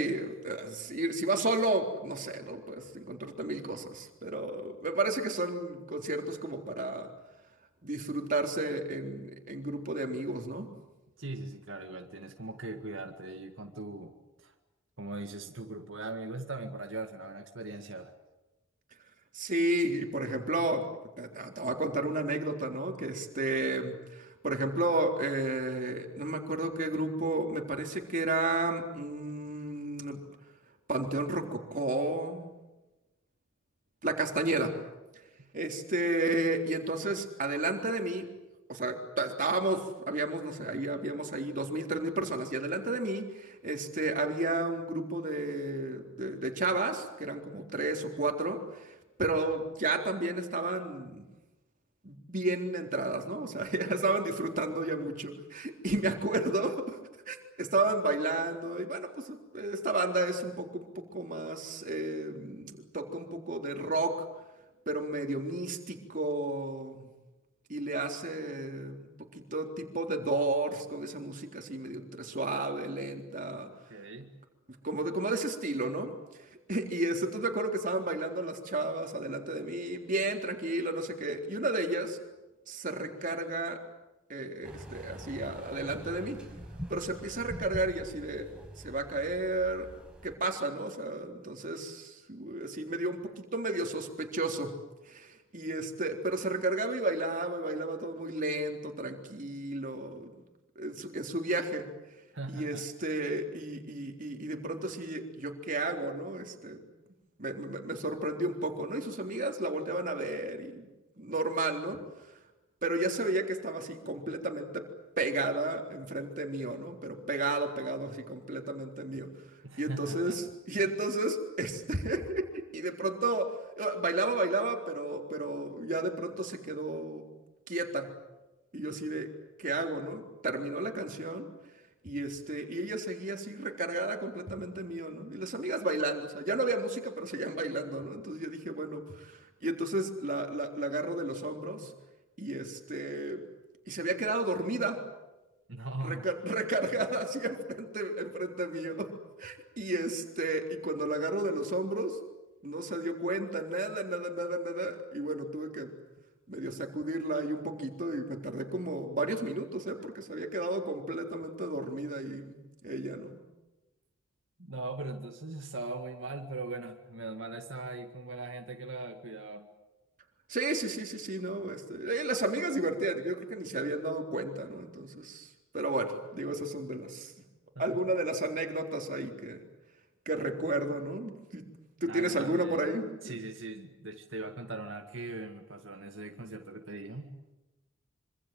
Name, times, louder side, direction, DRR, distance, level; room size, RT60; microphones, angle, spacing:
voice 1, 0.0-7.1 7.8-10.7 19.3-20.9 21.2-30.2 30.9-32.5 34.0-34.7 35.5-38.3 38.7-51.3 52.0-57.0 57.3-64.2 64.9-67.1 67.7-69.1 69.3-73.7 74.8-76.1 76.7-82.2 82.7-83.8 84.3-86.4 86.9-88.5 88.8-89.9 90.2-94.7 95.1-100.3 100.8-101.9 102.5-106.8 107.4-110.9 111.2-112.0 112.8-114.8 115.2-119.3 119.8-127.3 127.7-128.1 128.7-129.3 129.6-131.5 132.0-141.9 142.4-143.4 143.9-145.0 146.0-149.1 149.4-152.2 152.6-155.9 156.5-163.4 170.5-175.5 175.7-177.3 177.8-179.6 180.3-181.6 182.0-183.4, right 2 dB, 45° right, 4 dB, 4.0 m, -32 dB
voice 2, 11.2-14.1 14.4-14.5 15.0-18.1 35.4-35.5 73.9-74.3 86.2-86.3 102.3-103.1 119.6-120.4 141.8-141.9 145.7-146.3 160.0-160.1 164.6-169.7 177.8-177.9 182.1-182.9 183.2-187.3, right 2 dB, 75° right, 4 dB, 2.0 m, -40 dB
sound 1, 84.6-90.4, equal, 5° right, 5.6 m, -45 dB
26.0 x 26.0 x 7.8 m, 1.0 s
head